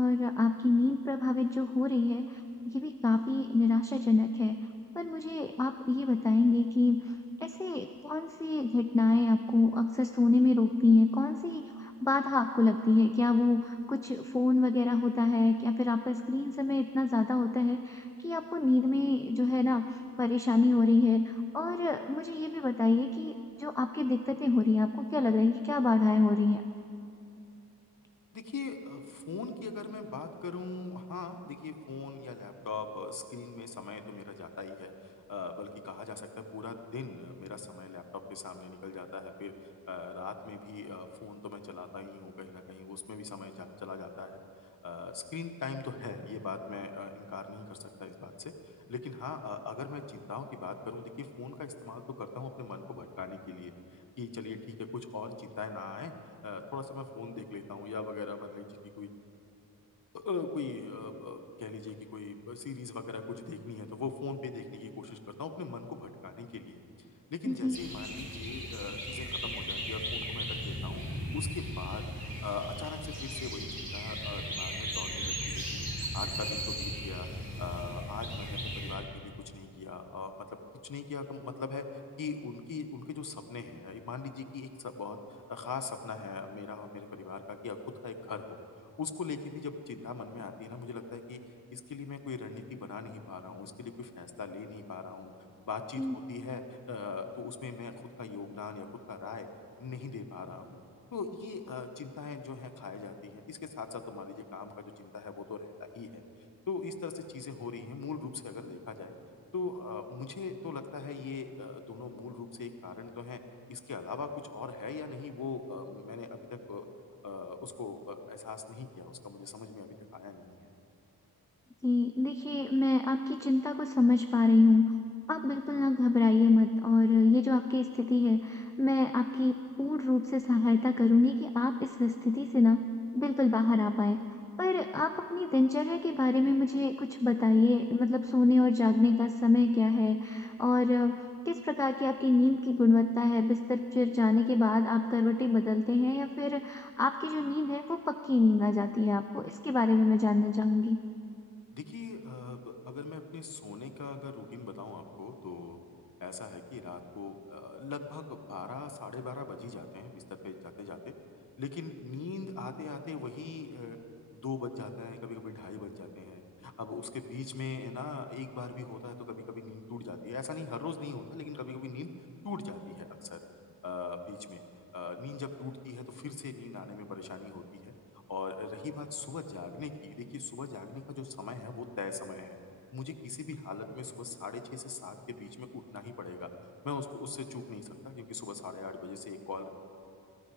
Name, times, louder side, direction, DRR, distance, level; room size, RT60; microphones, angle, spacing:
voice 1, 0.0-4.7 5.0-26.6 67.5-67.8 96.0-96.1 121.8-124.9 125.3-132.9 133.1-134.3 134.6-151.0, left 3 dB, 10° left, 8 dB, 0.4 m, -26 dB
voice 2, 28.3-58.7 59.0-59.1 60.1-66.8 67.3-71.0 71.3-72.0 72.4-75.8 76.1-77.3 77.6-80.5 80.8-88.6 89.0-91.4 91.7-95.3 95.7-99.5 99.8-100.8 101.1-106.2 106.7-109.1 109.5-113.4 113.7-116.9 117.2-120.7 151.7-155.8 156.2-161.1 161.6-164.0 164.3-172.1 172.4-173.4 173.8-174.6 174.9-177.9 178.3-182.6 182.9-186.5 186.8-189.7, left 4 dB, 55° left, 7 dB, 1.0 m, -41 dB
sound 1, 67.7-78.9, equal, 20° right, 4.1 m, -37 dB
15.0 x 14.5 x 4.8 m, 2.8 s
wide cardioid pair, 75°, 39 cm